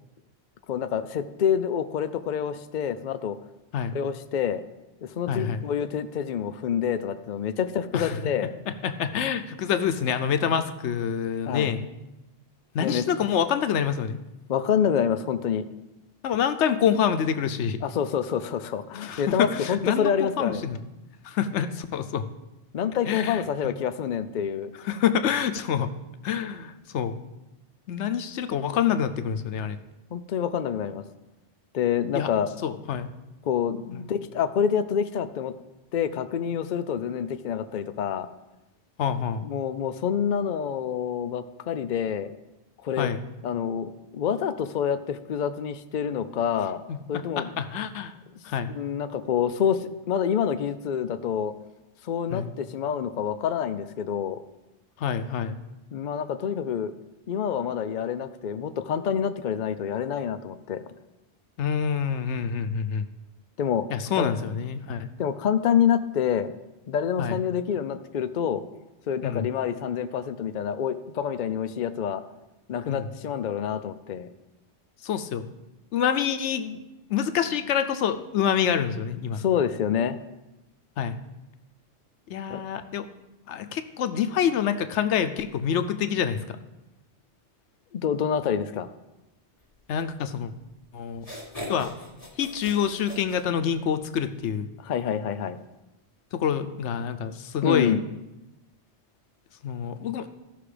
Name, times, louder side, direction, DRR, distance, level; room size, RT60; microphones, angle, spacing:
voice 1, 0.7-3.4 3.9-4.6 5.0-8.5 11.4-11.7 12.8-13.1 14.5-15.6 17.8-20.6 22.7-24.7 30.1-31.0 31.7-32.5 33.4-35.5 35.9-38.3 39.4-42.3 42.8-43.1 43.4-46.8 47.1-47.5 48.7-51.5 52.0-54.4 55.9-56.9 57.3-60.8 63.6-63.9 64.1-64.3 65.2-66.5 66.9-68.6 69.1-72.2 72.7-74.3 79.3-80.2 82.5-82.6 87.9-88.9 94.8-95.6 97.6-98.0, left 8 dB, 50° left, 10 dB, 0.6 m, -27 dB
voice 2, 5.3-5.6 7.9-8.2 8.7-11.8 12.7-14.2 16.2-17.8 18.9-20.8 21.2-22.2 23.1-23.4 24.8-25.9 26.2-27.2 27.9-29.8 32.1-32.3 32.6-33.1 33.9-34.0 39.0-39.4 43.0-43.2 46.9-48.1 48.4-48.7 52.3-52.5 55.0-55.6 61.6-63.1 63.9-65.1 67.2-67.3 69.2-69.5 72.9-73.1 75.0-75.4 75.9-76.8 77.1-79.4 81.0-81.2 82.3-83.0 83.5-86.6 89.9-90.5 90.9-91.3 91.7-91.9 92.4-94.7 96.3-98.0 99.6-100.3, left 8 dB, 90° left, 10 dB, 1.0 m, -27 dB
sound 1, 90.6-90.7 91.1-94.0, left 1 dB, 30° left, 2.0 m, -40 dB
14.5 x 6.0 x 5.0 m, 0.98 s
omnidirectional pair, 1.2 m